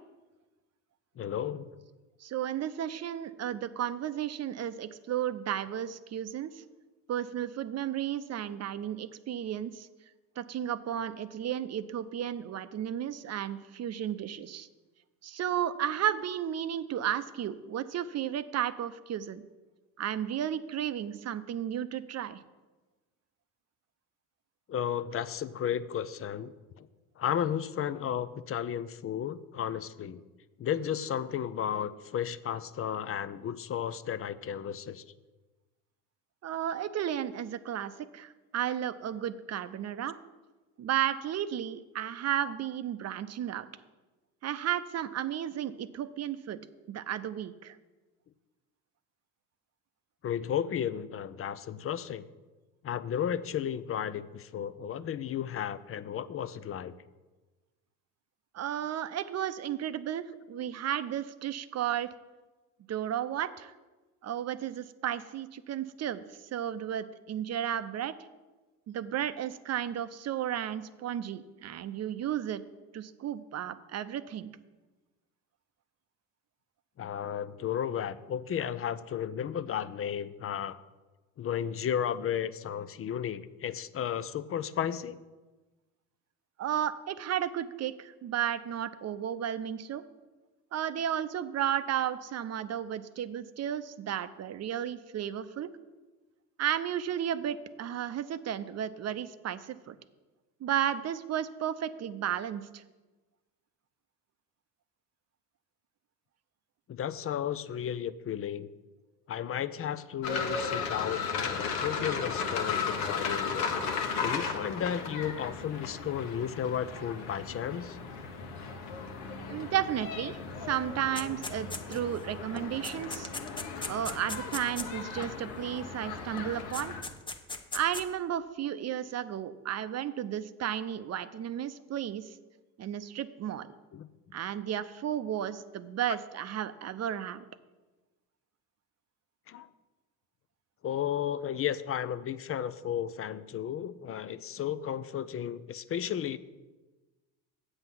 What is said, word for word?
Hello. So, in this session, uh, the conversation is explored diverse cuisines, personal food memories, and dining experience, touching upon Italian, Ethiopian, Vietnamese, and fusion dishes. So, I have been meaning to ask you, what's your favorite type of cuisine? I'm really craving something new to try. Uh, that's a great question. I'm a huge fan of Italian food, honestly. There's just something about fresh pasta and good sauce that I can resist. Uh, Italian is a classic. I love a good carbonara, but lately I have been branching out. I had some amazing Ethiopian food the other week. Ethiopian, and that's interesting. I've never actually tried it before. What did you have and what was it like? Uh, it was incredible. We had this dish called Dora what, uh, which is a spicy chicken stew served with injera bread. The bread is kind of sour and spongy, and you use it to scoop up everything. Uh, Dorovat. Okay, I'll have to remember that name. Uh, the injera bread sounds unique. It's uh, super spicy. Uh, it had a good kick, but not overwhelming so. Uh, they also brought out some other vegetable stews that were really flavorful. I'm usually a bit uh, hesitant with very spicy food, but this was perfectly balanced. That sounds really appealing. I might have to seek out an Ethiopian restaurant to try it. Do you find that you often discover new favorite food by chance? Mm, definitely, sometimes it's through recommendations, uh, other times it's just a place I stumble upon. I remember a few years ago, I went to this tiny Vietnamese place in a strip mall, and their food was the best I have ever had. Oh, yes, I am a big fan of Pho fan too. Uh, it's so comforting, especially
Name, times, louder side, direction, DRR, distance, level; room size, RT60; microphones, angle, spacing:
voice 1, 1.2-1.7 24.7-26.5 26.8-26.9 27.2-30.2 30.6-35.0 50.2-52.3 52.8-56.9 77.0-80.8 81.4-85.2 106.9-108.7 109.3-113.7 114.2-118.0 133.9-134.1 139.5-139.7 140.8-146.4, left 9 dB, 30° left, 15 dB, 0.5 m, -33 dB
voice 2, 2.2-6.6 7.1-9.9 10.4-14.7 15.2-19.5 20.0-22.4 36.4-40.2 40.8-43.7 44.4-46.6 46.9-47.8 58.5-62.1 62.9-63.7 64.2-68.2 68.9-72.6 72.9-74.5 86.6-90.0 90.7-95.7 96.6-100.0 100.6-102.8 119.2-123.3 123.9-126.9 127.7-132.3 132.8-133.7 134.3-137.4, right 10 dB, 35° right, 13 dB, 0.7 m, -33 dB
sound 1, 110.2-127.0, left 5 dB, 75° left, 1.4 m, -36 dB
sound 2, 121.1-122.2 122.6-125.3 126.4-126.5 126.7-128.1, left 2 dB, 10° left, 0.9 m, -38 dB
7.9 x 7.8 x 5.8 m, 1.2 s
hypercardioid pair, 65°, 43 cm